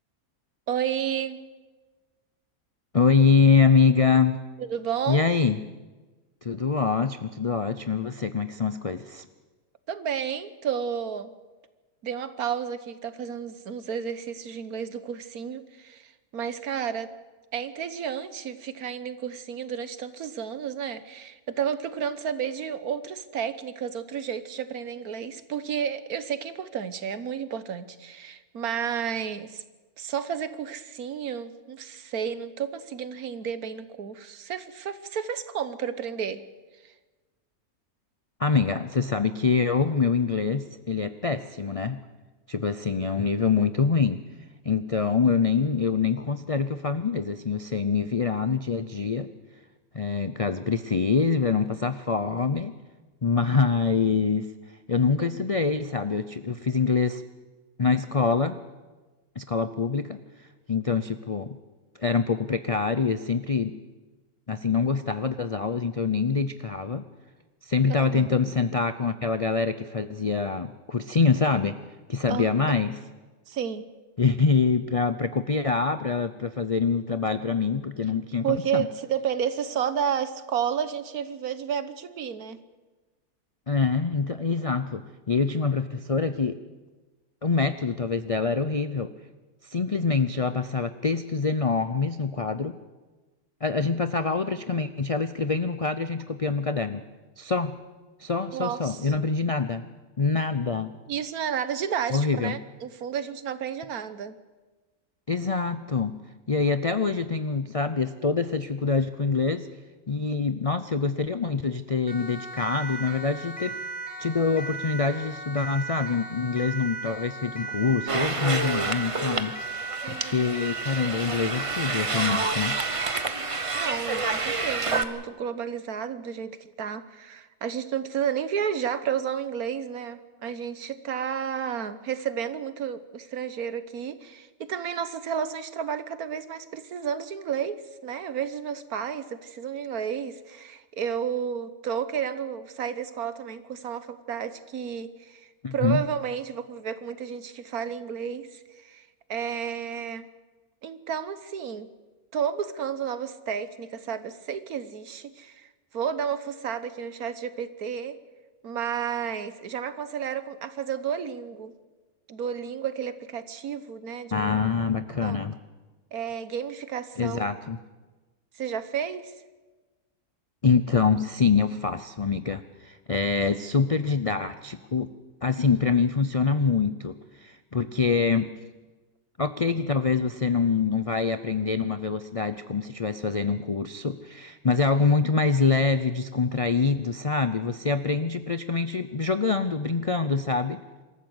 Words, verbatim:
Oi, Oi, amiga. tudo E bom? aí? Tudo ótimo, tudo ótimo. E você, como é que são as coisas? Tô bem, tô. Dei uma pausa aqui que tá fazendo uns uns exercícios de inglês do cursinho. Mas, cara, é entediante ficar indo em cursinho durante tantos anos, né? Eu tava procurando saber de outras técnicas, outros jeitos de aprender inglês, porque eu sei que é importante, é muito importante. Mas só fazer cursinho, não sei, não tô conseguindo render bem no curso. Você fa- você faz como para aprender? Amiga, você sabe que eu, meu inglês, ele é péssimo, né? Tipo assim, é um nível muito ruim. Então, eu nem, eu nem considero que eu falo inglês. Assim, eu sei me virar no dia a dia, é, caso precise, para não passar fome. Mas eu nunca estudei, sabe? Eu, ti- eu fiz inglês na escola. Escola pública, então, tipo, era um pouco precário e eu sempre, assim, não gostava das aulas, então eu nem me dedicava. Sempre estava Aham. tentando sentar com aquela galera que fazia cursinho, sabe? Que sabia Aham. mais. Sim. E pra, pra copiar, pra, pra fazerem o trabalho pra mim, porque não tinha Porque condição. se dependesse só da escola, a gente ia viver de verbo to be, né? É, então, exato. E aí eu tinha uma professora que o método, talvez, dela era horrível. Simplesmente ela passava textos enormes no quadro. A, a gente passava a aula praticamente ela escrevendo no quadro e a gente copiando no caderno. Só, só, só, só. Eu Nossa. não aprendi nada. Nada. Isso não é nada didático, Horrível. né? No fundo, a gente não aprende nada. Exato. E aí até hoje eu tenho, sabe, es- toda essa dificuldade com o inglês. E, nossa, eu gostaria muito de ter me dedicado, na verdade, de ter tido a oportunidade de estudar, sabe, inglês, num, talvez feito um curso, ou até mesmo online, sabe? Porque, caramba, o inglês é tudo atualmente, né? Não, com certeza. No mundo globalizado, do jeito que tá, a gente não precisa nem viajar para usar o inglês, né? A gente tá recebendo muito estrangeiro aqui e também nossas relações de trabalho cada vez mais precisando de inglês, né? Eu vejo os meus pais, eles precisam de inglês. Eu tô querendo sair da escola também, cursar uma faculdade que Uhum. provavelmente vou conviver com muita gente que fala inglês. É... Então, assim, tô buscando novas técnicas, sabe? Eu sei que existe. Vou dar uma fuçada aqui no chat G P T, mas já me aconselharam com- a fazer o Duolingo. Duolingo, é aquele aplicativo, né, de uma Ah, bacana. é, gamificação. Exato. Você já fez? Então, sim, eu faço, amiga. É super didático. Assim, pra mim funciona muito. Porque, ok, que talvez você não, não vai aprender numa velocidade como se estivesse fazendo um curso, mas é algo muito mais leve, descontraído, sabe? Você aprende praticamente jogando, brincando, sabe?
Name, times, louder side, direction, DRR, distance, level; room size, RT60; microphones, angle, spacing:
voice 1, 0.7-1.4 4.6-5.3 9.9-11.3 12.0-17.1 17.5-29.6 30.0-36.4 55.2-55.3 67.9-68.3 72.3-72.5 73.5-73.8 78.4-82.6 98.5-99.1 101.1-104.3 120.0-120.5 123.7-145.4 145.7-150.2 150.8-151.9 152.3-155.7 155.9-158.2 158.6-161.7 162.3-164.6 165.2-165.4 166.1-167.4 168.5-169.3, right 8 dB, 75° right, 13 dB, 1.5 m, -31 dB
voice 2, 2.9-4.4 5.1-5.6 6.4-9.3 38.4-42.0 42.5-44.2 44.6-49.3 49.9-52.7 53.2-54.5 54.9-57.2 57.8-58.6 59.4-60.2 60.7-61.6 62.0-63.7 64.5-67.0 67.6-71.8 72.1-73.0 74.2-78.9 83.7-86.6 87.4-89.1 89.6-92.7 93.6-97.0 97.4-97.8 98.2-99.8 100.2-100.9 102.1-102.5 105.3-106.1 106.5-109.7 110.1-113.7 114.2-119.5 120.1-122.8 145.6-146.0 164.3-165.6 167.2-167.8 170.6-175.1 175.4-178.5 179.4-190.8, left 5 dB, 50° left, 11 dB, 0.4 m, -25 dB
Siren, 112.1-124.1, right 3 dB, 5° left, 2.4 m, -37 dB
sound 1, 118.1-125.0, right 4 dB, 25° right, 0.8 m, -29 dB
25.5 x 14.0 x 7.9 m, 1.3 s
omnidirectional pair, 1.6 m